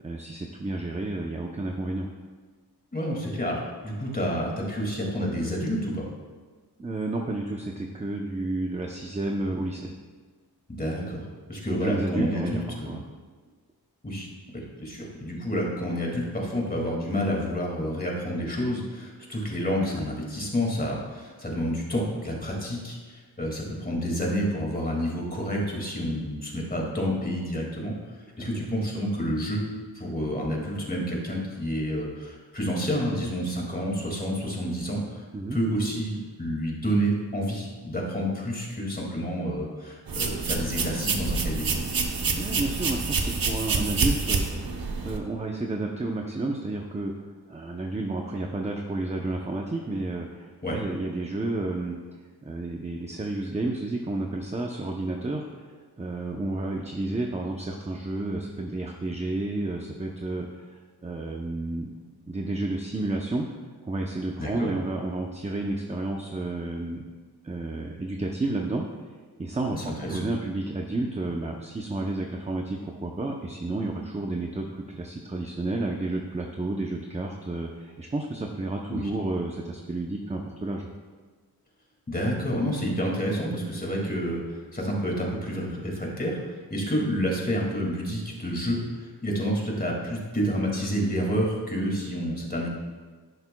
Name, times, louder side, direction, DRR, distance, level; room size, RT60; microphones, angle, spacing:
voice 1, 0.0-2.1 6.8-9.9 11.7-13.0 28.4-28.7 35.3-35.6 42.3-44.7 45.0-47.1 47.5-52.0 52.4-61.9 62.3-63.5 63.8-67.0 67.4-68.9 69.4-80.9, right 2 dB, 15° right, 1 dB, 0.6 m, -31 dB
voice 2, 2.9-6.1 10.7-13.0 14.0-14.3 14.5-29.6 29.9-35.2 35.5-41.8 50.6-50.8 64.4-64.7 69.7-70.3 78.9-79.1 82.1-92.7, equal, 20° left, -2 dB, 2.1 m, -29 dB
sound 1, 40.1-45.2, right 4 dB, 60° right, 1.0 m, -27 dB
11.0 x 11.0 x 2.2 m, 1.4 s
wide cardioid pair, 130°, 40 cm